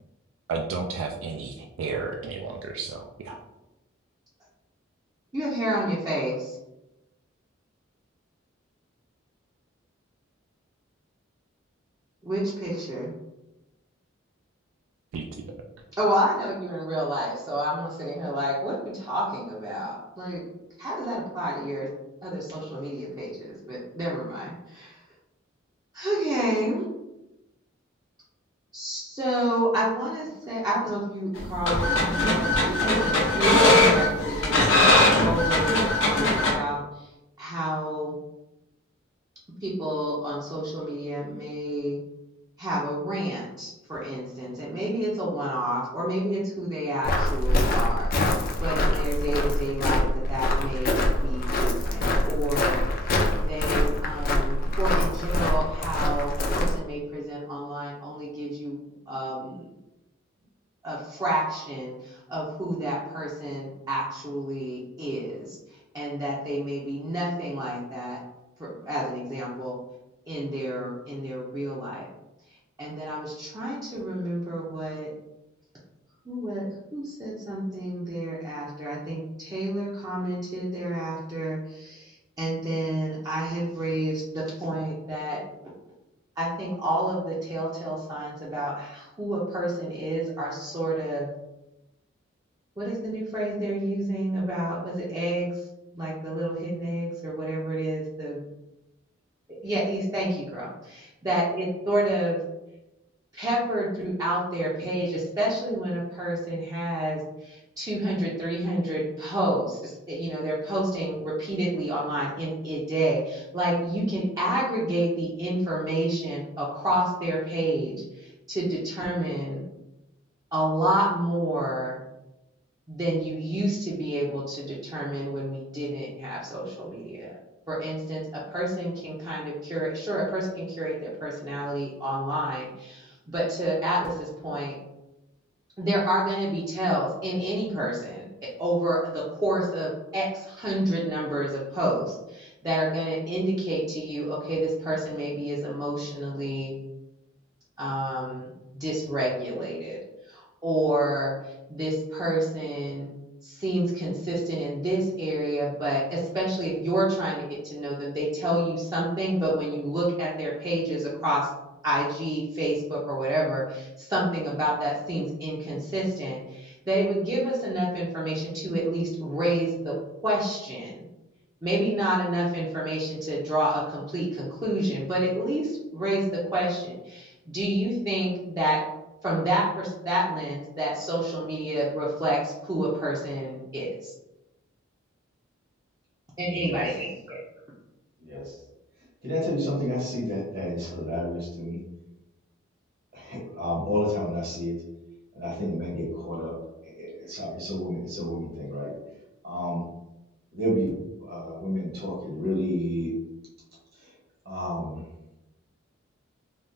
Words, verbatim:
I don't have any hair any longer, so yeah. You have hair on your face. Which picture? P T R. Oh, well, I know you in real life, so I'm sitting here like, what are we talking about? Like, how does that apply to your other social media pages? But never mind. Okay. So I want to say, I don't know if you, Carl, about how people on social media may have a rant, for instance, and maybe it's a one-off, or maybe it's who they actually are, but in their day-to-day life that that may be different, or they, um, or in general, how a person may present online only gives you um, a fraction of who that person actually is, and that they may be nothing like that, for, as an example, in their in their real life. And then I was trying to remember what who what who said something thereafter. I think Taylor commented thereafter, and then I had raised the point that I think all of the telltale signs about who a person is are sort of, what is the new phrase they're using about, was it eggs, like the little hidden eggs or whatever it is, the yeah, East, thank you, girl. That it's sort of peppered throughout their page, especially when a person has two hundred, three hundred posts. You know, they're posting repeatedly online in a day. Like, you can aggregate the information across their page to determine a lot more than you used to be able to determine when we didn't have social media. For instance, a person can kind of curate, sure, a person can curate their personality online, but to Atlas's point, there are going to be tells in any person over the course of X hundred numbers of posts that are going to indicate to you, okay, this person maybe is emotionally um, dysregulated, or this person seems consistent in this area, but especially if you're trying to get to know them, they tell you something, but when you look at their pages across I G, Facebook, or whatever, something about that seems inconsistent, that it would give us enough information to at least raise the question. Maybe not enough information to draw a complete conclusion, but at least raise the question. Do you think that from that pers- that lens, that social media reflects who a person is? And anybody can Yes. answer it. Yes. Can I tell you something I see that that is hilarious to me? Um, all the time when I see it, and I think men get caught up. i- i- It's a, it's a woman it's a woman thing, right? Um, there'll be uh, women talking really um,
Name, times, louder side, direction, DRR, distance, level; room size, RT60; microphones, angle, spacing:
voice 1, 0.5-3.4 15.1-15.5, right 4 dB, 85° right, 3 dB, 0.3 m, -32 dB
voice 2, 5.3-6.6 12.2-13.1 16.0-20.5 20.8-21.9 22.2-24.9 25.9-26.9 28.7-35.7 36.0-37.1 37.4-38.1 39.6-42.0 42.6-48.1 48.5-53.0 53.3-58.8 59.1-59.7 60.8-65.6 65.9-68.2 68.6-69.7 70.3-72.0 72.8-75.1 76.3-76.6 76.9-85.4 86.4-91.3 92.8-95.5 95.9-98.4 99.6-102.4 103.3-119.6 120.5-122.0 122.9-127.4 127.7-134.7 135.8-138.2 138.6-146.7 147.8-148.5 148.7-150.0 150.3-151.3 151.7-153.1 153.4-161.5 161.8-169.9 170.2-171.0 171.6-178.8 179.2-184.1 186.4-187.4, right 1 dB, 20° right, -6 dB, 0.5 m, -29 dB
sound 1, 31.4-36.5, left 1 dB, 70° left, 0.7 m, -20 dB
Walk footsteps, 47.0-56.8, left 1 dB, 45° left, 0.4 m, -24 dB
voice 3, 186.4-186.8 188.2-188.6 189.2-191.8 193.1-194.7 195.3-196.5 196.8-198.9 199.4-199.8 200.5-200.9 201.2-203.1 204.0-204.1 204.4-205.0, equal, 50° right, -5 dB, 1.0 m, -30 dB
3.5 x 2.1 x 2.6 m, 0.93 s
head